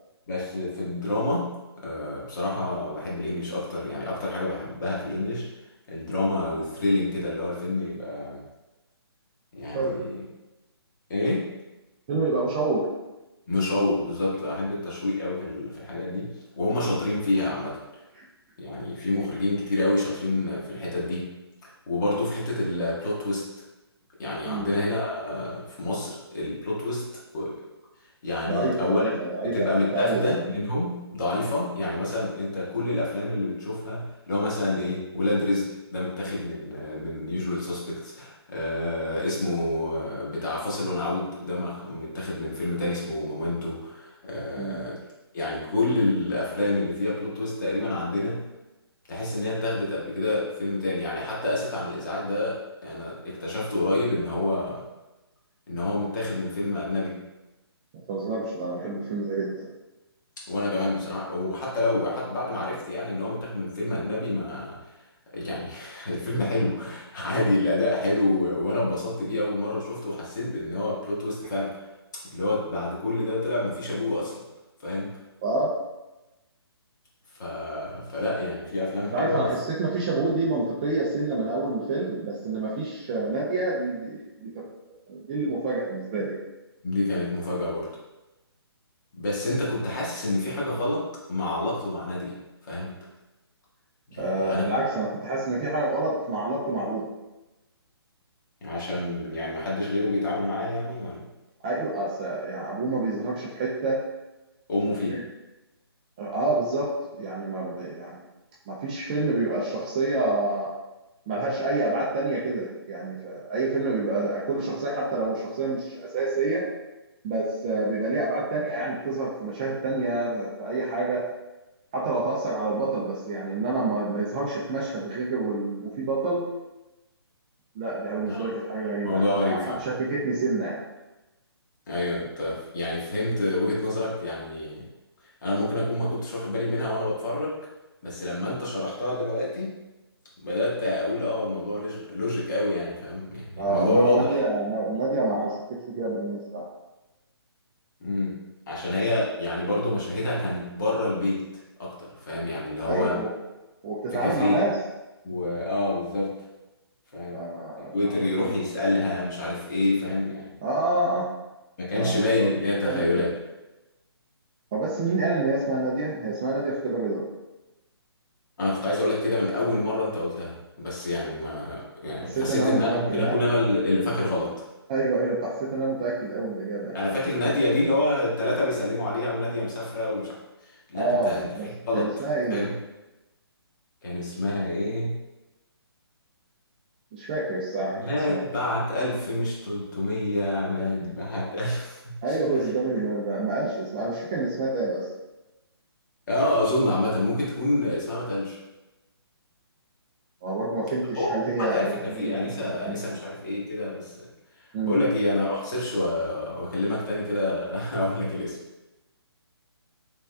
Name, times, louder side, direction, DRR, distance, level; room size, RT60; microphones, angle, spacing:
voice 1, 0.3-1.5 1.8-5.5 5.9-8.4 9.5-10.2 11.1-11.5 13.5-16.3 16.6-17.8 18.6-21.3 21.9-23.4 24.2-27.0 27.3-27.5 28.2-29.0 29.4-45.0 45.3-48.4 49.1-54.8 55.7-57.2 60.5-64.8 65.3-71.7 72.3-74.3 74.8-75.1 77.4-79.5 86.8-87.9 89.2-91.0 91.3-92.3 92.7-92.9 94.1-94.7 98.6-101.3 104.7-105.2 128.3-128.5 129.0-129.8 131.9-134.8 135.4-137.6 138.0-139.8 140.4-144.4 148.0-148.4 148.7-151.4 151.8-153.2 154.2-154.6 155.2-156.3 157.1-157.4 157.9-160.5 161.8-163.3 168.6-174.5 176.9-180.3 180.7-181.5 181.8-182.1 182.5-182.7 184.0-185.2 187.9-192.2 192.6-192.7 196.3-198.6 201.1-201.3 201.6-204.2 204.8-208.6, left 2 dB, 45° left, -5 dB, 1.1 m, -27 dB
voice 2, 12.1-12.9 18.2-18.3 24.5-24.7 28.5-29.7 29.9-30.3 44.6-44.8 58.1-59.7 75.4-75.7 79.1-84.6 85.1-86.3 94.2-97.1 101.6-104.0 105.1-105.2 106.2-108.2 108.7-110.7 111.3-116.7 117.2-121.3 121.9-126.4 127.8-130.8 143.6-146.7 152.9-153.3 153.8-154.7 157.3-158.5 160.6-161.3 161.9-162.5 162.8-163.3 164.7-167.2 172.2-173.3 174.9-177.0 180.9-181.7 181.9-182.7 187.1-188.4 192.2-195.1 200.4-203.0 204.7-205.0, right 2 dB, 20° right, -5 dB, 0.3 m, -28 dB
3.5 x 3.1 x 2.2 m, 1.0 s
figure-of-eight pair, 140°, 14 cm